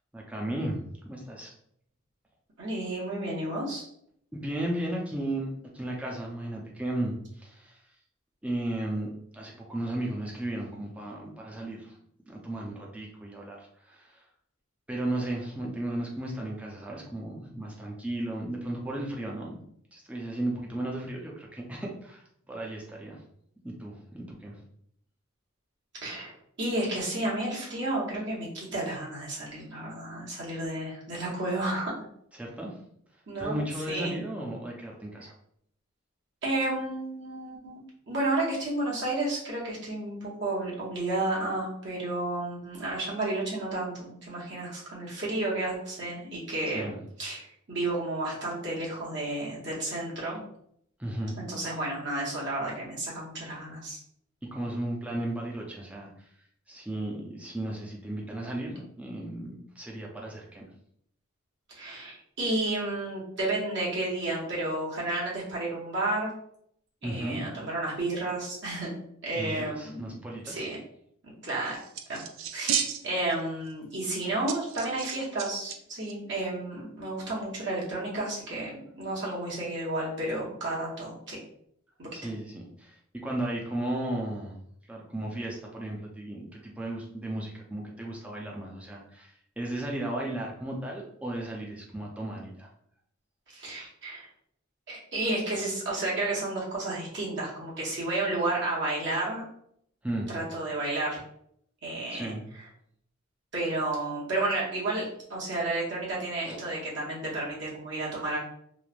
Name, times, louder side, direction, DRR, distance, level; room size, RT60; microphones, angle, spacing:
voice 1, 0.1-1.5 4.3-5.5 5.7-7.8 8.4-11.9 12.3-14.2 14.9-19.6 19.9-23.2 23.6-24.6 32.4-32.8 33.4-35.3 46.7-47.0 51.0-51.4 54.5-56.3 56.7-60.6 67.0-67.4 69.4-70.7 82.1-83.0 83.2-84.5 84.9-92.7 100.0-100.3 102.1-102.4 106.5-106.6, right 1 dB, 5° right, -2 dB, 0.4 m, -35 dB
voice 2, 2.6-3.8 26.0-31.9 33.3-34.2 36.4-37.8 38.1-50.4 51.4-54.0 61.7-66.3 67.0-68.9 69.2-70.2 70.4-70.8 71.2-71.8 72.1-72.2 72.5-81.4 82.0-82.1 93.5-94.3 94.9-99.4 100.3-101.2 101.8-102.3 103.5-105.0 105.3-108.4, right 2 dB, 55° right, -5 dB, 0.9 m, -32 dB
sound 1, 71.7-73.3 73.7-73.8 74.5-75.8 76.0-76.1, right 8 dB, 75° right, 0.3 m, -33 dB
3.1 x 2.0 x 2.4 m, 0.70 s
head